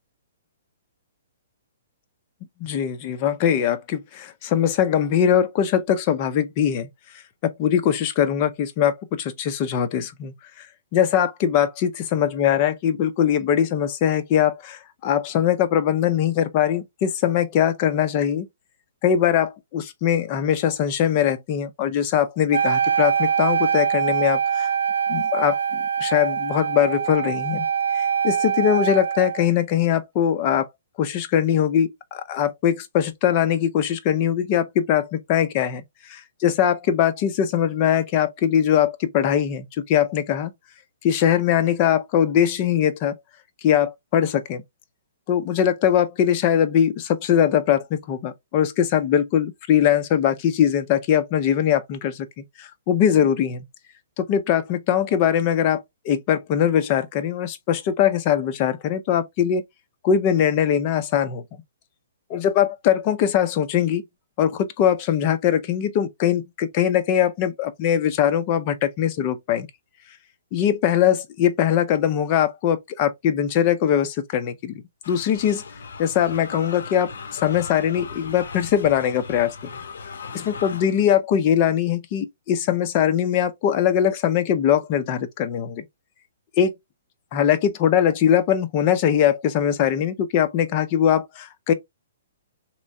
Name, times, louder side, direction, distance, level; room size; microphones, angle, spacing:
voice 1, 2.6-6.9 7.4-10.7 10.9-18.5 19.0-24.7 25.1-27.7 27.9-30.7 31.0-35.8 36.1-40.5 41.0-43.1 43.6-44.6 45.3-53.6 54.2-59.6 60.0-61.4 62.3-64.0 64.4-69.7 70.5-74.7 75.1-75.6 76.0-79.6 80.3-85.8 86.6-86.7 87.3-91.7, left 9 dB, 30° left, 0.5 m, -21 dB
Wind instrument woodwind instrument, 22.5-29.5, right 7 dB, 80° right, 0.4 m, -23 dB
sound 1, 75.0-81.0, left 5 dB, 70° left, 0.7 m, -38 dB
3.2 x 3.0 x 2.6 m
hypercardioid pair, 160°, 0 cm